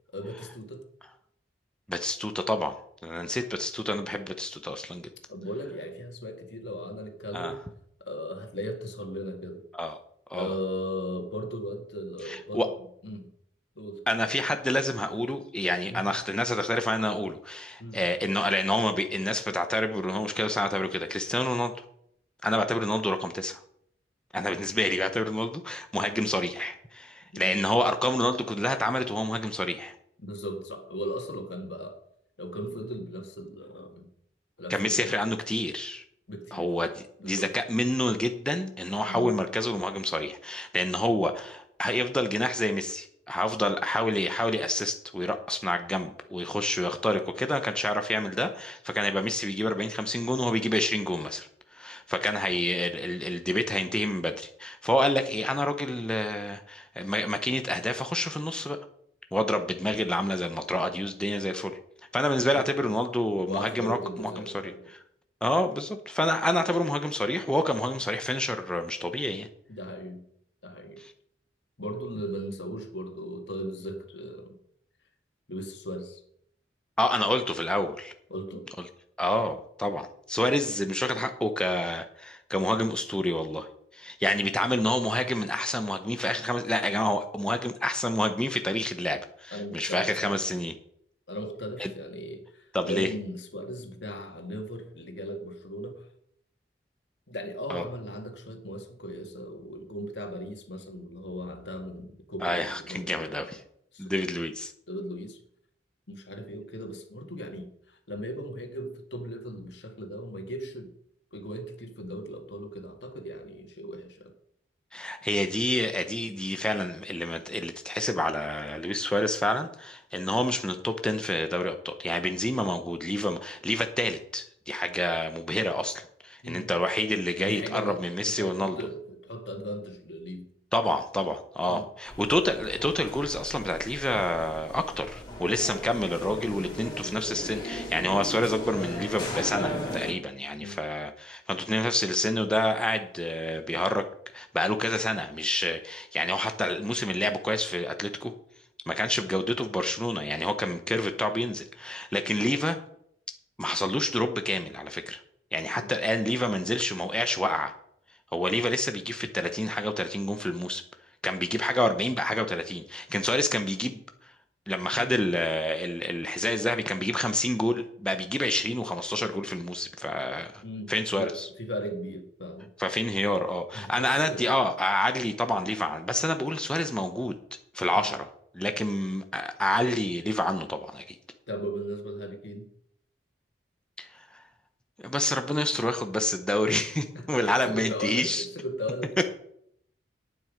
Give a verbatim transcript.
آه، باتيستوتا. باتيستوتا طبعا، انا نسيت باتيستوتا، انا بحب باتيستوتا اصلا جدا. بقول لك يعني في اسماء كتير لو قعدنا اه نتكلم آه هتلاقيها بتظهر لنا كده. اه اه. آه برضو الوقت برضو. مم. قول. وانا في حد لازم هقوله، يعني انا مم. أخت... الناس هتختلف معايا، انا اقوله مم. آه انه لان هو ما بي... الناس بتعتبر ان هو مشكله، بس انا بعتبره كده، كريستيانو رونالدو. انا بعتبر رونالدو رقم تسعة. انا بالنسبه لي بعتبر رونالدو مهاجم صريح، لان هو ارقام رونالدو كلها اتعملت وهو مهاجم صريح. بالظبط صح. هو اصلا لو كان بقى، لو كان فضل بنفس ال كان نفس ميسي يفرق ال عنه كتير. بكتير هو دي, دي بالظبط. ذكاء منه جدا ان هو حول مم. مركزه لمهاجم صريح، لان هو هيفضل جناح زي ميسي، هفضل احاول يحاول ياسست ويرقص من على الجنب ويخش ويخترق وكده، ما كانش يعرف يعمل ده. فكان هيبقى ميسي بيجيب اربعين خمسين جون وهو بيجيب عشرين جون مثلا، فكان هي ال- ال- الديبيت هينتهي من بدري. فهو قال لك ايه، انا راجل آه، م- ماكينه اهداف، اخش في النص بقى واضرب بدماغي اللي عامله زي المطرقه دي، والدنيا زي الفل. فانا بالنسبه لي اعتبر رونالدو وقعد في مهاجم دوري رق... مهاجم الابطال. صريح. اه بالظبط، فانا انا اعتبره مهاجم صريح، وهو كمهاجم صريح فينشر مش طبيعي يعني. ده حقيقي. ده حقيقي. برضو اللي ما ننساهوش برضو طيب الذكر آه، لويس سواريز. اه انا قلته في الاول. قلته. قلت اه طبعا سواريز مش واخد حقه ك كمهاجم اسطوري والله. يعني بيتعامل ان هو مهاجم من احسن مهاجمين في اخر خمس، لا يا جماعه هو مهاجم من احسن مهاجمين في تاريخ اللعبه، انا مش في اخر مختلف خمس يعني. سنين. انا مختلف يعني. طب ليه؟ لان سواريز بتاع ليفر اللي جالك برشلونة، يعني اه اه عمل عندك شوية مواسم كويسة، والجون بتاع باريس مثلا اللي هو عدها من كوبارسي ايوه كان اللي جامد هو قوي. ديفيد لويس. دافيد لويس، مش عارف ايه وكده. بس برضه يعني لما يبقى مهاجم في التوب ليفل بالشكل ده وما يجيبش اجوان كتير في دوري الابطال وكده، اعتقد يعني شيء وحش يعني. هي دي دي دي فعلا اللي مت... اللي تتحسب على لويس سواريز فعلا، ان هو مش من التوب عشرة في دوري الابطال. يعني بنزيما موجود، ليفا ليفا التالت، دي حاجه مبهره اصلا، ان انت مم. الوحيد اللي دي جاي حاجة تقرب من ميسي تخليك ورونالدو. ت- تحط ادفانتج لليفا. طبعا طبعا اه. مم. وتوتال توتال جولز اصلا بتاعت ليفا اكتر، ولسه مكمل الراجل، والاتنين انتوا في نفس السن. يعني هو سواريز اكبر من ليفا بسنه تقريبا يعني، ف مم. فانتوا اتنين في نفس السن، وده قاعد آه، بيهرج بقاله كذا سنه. مش يعني هو حتى الموسم اللي لعبه كويس في اتلتيكو ما كانش بجودته في برشلونه، يعني هو كان الكيرف بتاعه بينزل. لكن ليفا ما حصلوش دروب كامل على فكره. يعني حتى الان ليفا ما نزلش وما وقعش وقعه. هو ليفا لسه بيجيب في ال تلاتين حاجه و30 جون في الموسم، كان بيجيب حاجه و40 بقى حاجه و30. كان سواريز كان بيجيب لما خد ال- ال- الحذاء الذهبي كان بيجيب خمسين جول، بقى بيجيب عشرين و15 جول في الموسم. ف مم. فين في سواريز؟ في فرق كبير فعلا. ففي انهيار. اه انا انا بس ادي اه اعلي طبعا ليفا عن، بس انا بقول سواريز موجود في مم. العشرة، لكن اعلي ليفا عنه طبعا اكيد. طب بالنسبة لهاري كين. بس ربنا يستر وياخد بس الدوري لسه والعالم ما كنت هقول لك ينتهيش. لسه كنت هقول لك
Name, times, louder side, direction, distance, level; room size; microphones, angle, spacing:
voice 1, 0.1-0.8 5.3-7.6 8.0-9.7 10.3-12.7 13.0-13.3 13.8-14.1 15.8-16.0 17.8-18.0 27.3-27.6 30.2-32.0 32.4-34.1 34.6-35.2 36.3-36.7 37.2-37.6 39.1-39.3 62.5-62.9 63.5-64.9 69.7-70.2 70.6-71.0 71.8-74.6 75.5-76.2 78.3-78.7 89.5-90.4 91.3-96.1 97.3-103.5 103.9-104.1 104.9-105.4 106.1-107.7 108.1-110.9 111.3-114.3 126.4-126.7 127.4-130.5 131.6-131.9 140.6-140.8 155.7-155.9 164.9-165.1 170.6-172.7 173.7-174.5 177.9-178.1 181.5-182.7 187.1-189.2, equal, 80° left, 1.9 m, -37 dB
voice 2, 1.9-2.7 3.0-5.1 7.3-7.5 9.7-10.0 10.3-10.5 12.3-12.7 14.1-21.7 22.4-23.6 24.3-30.0 34.7-36.0 36.5-51.5 51.7-58.8 59.3-61.8 62.1-64.0 64.4-64.5 64.9-65.0 65.4-69.5 71.0-71.1 77.0-78.1 79.2-83.7 83.9-90.7 91.8-91.9 92.7-93.1 97.7-97.8 102.4-103.6 104.0-104.7 114.9-128.8 130.7-144.0 144.3-148.3 148.9-152.8 153.6-155.2 155.5-157.7 158.3-160.8 161.2-164.0 164.7-170.6 170.9-171.5 172.8-177.3 177.7-178.3 178.5-181.2 184.0-184.2 185.0-188.5, left 1 dB, 5° left, 0.8 m, -28 dB
sound 1, 132.1-140.1, left 1 dB, 25° left, 3.1 m, -37 dB
11.0 x 9.4 x 5.1 m
head